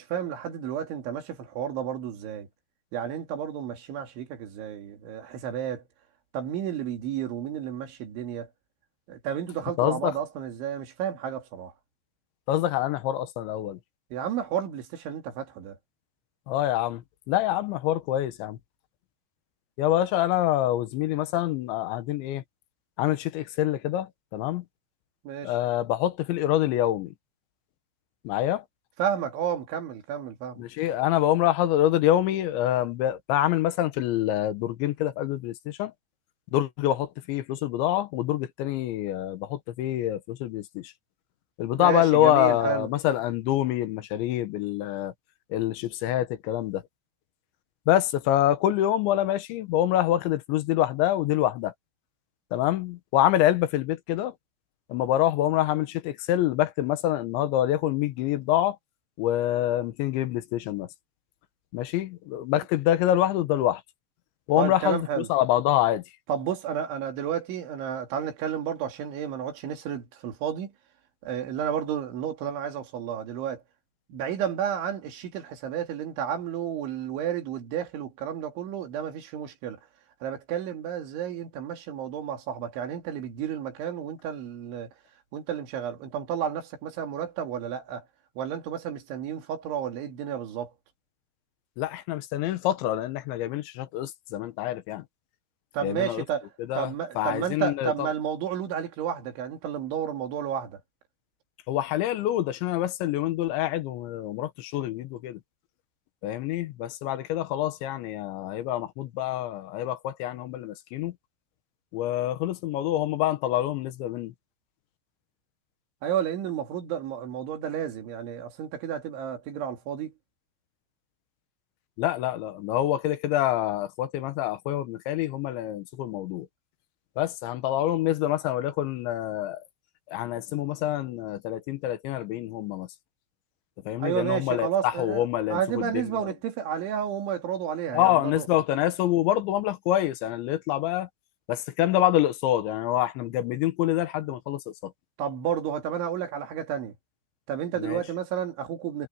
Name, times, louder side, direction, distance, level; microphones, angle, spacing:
voice 1, 0.0-2.5 2.9-5.8 6.3-8.5 9.1-11.7 14.1-15.8 25.2-25.5 29.0-30.6 41.8-42.9 64.6-65.3 66.3-70.7 71.2-73.6 74.1-79.8 80.2-84.9 85.3-88.0 88.4-90.7 95.7-96.5 96.7-100.8 116.0-120.1 134.0-135.2 135.5-138.5 145.2-146.9 147.5-149.1, right 9 dB, 80° right, 5.0 m, -31 dB
voice 2, 9.8-10.1 12.5-13.8 16.5-18.6 19.8-22.4 23.0-24.7 25.4-27.1 28.3-28.7 30.6-35.9 36.5-40.9 41.6-45.1 45.5-46.8 47.9-51.7 52.5-54.3 54.9-58.8 59.2-60.9 61.7-63.8 64.5-66.0 91.8-95.0 95.8-96.3 96.6-98.1 101.7-105.4 106.2-111.2 111.9-114.3 122.0-126.5 127.2-129.6 130.1-132.9 133.9-136.3 137.9-141.1 141.5-144.9 147.8-148.0, left 13 dB, 80° left, 3.4 m, -26 dB
omnidirectional pair, 5.4 m